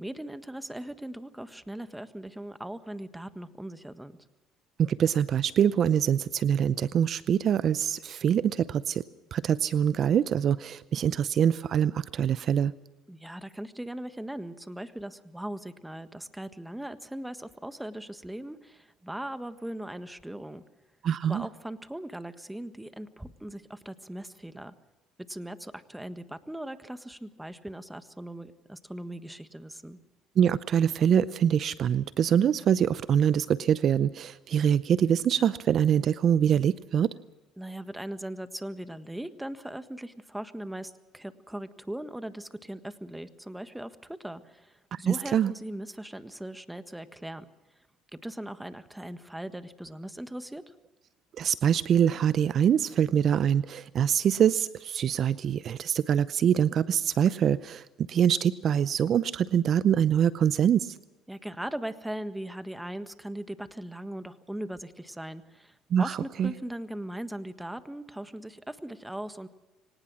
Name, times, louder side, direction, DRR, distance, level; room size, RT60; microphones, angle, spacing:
voice 1, 0.0-4.2 13.1-20.6 21.2-24.7 25.3-30.0 37.6-47.5 48.1-50.7 61.3-69.5, right 1 dB, 5° right, 11 dB, 1.6 m, -39 dB
voice 2, 4.8-9.0 9.3-12.7 21.0-21.5 30.4-37.1 44.9-45.5 51.4-57.8 58.1-60.9 65.9-66.5, right 9 dB, 55° right, 17 dB, 0.6 m, -24 dB
24.5 x 19.0 x 6.3 m, 1.1 s
supercardioid pair, 75°, 0 cm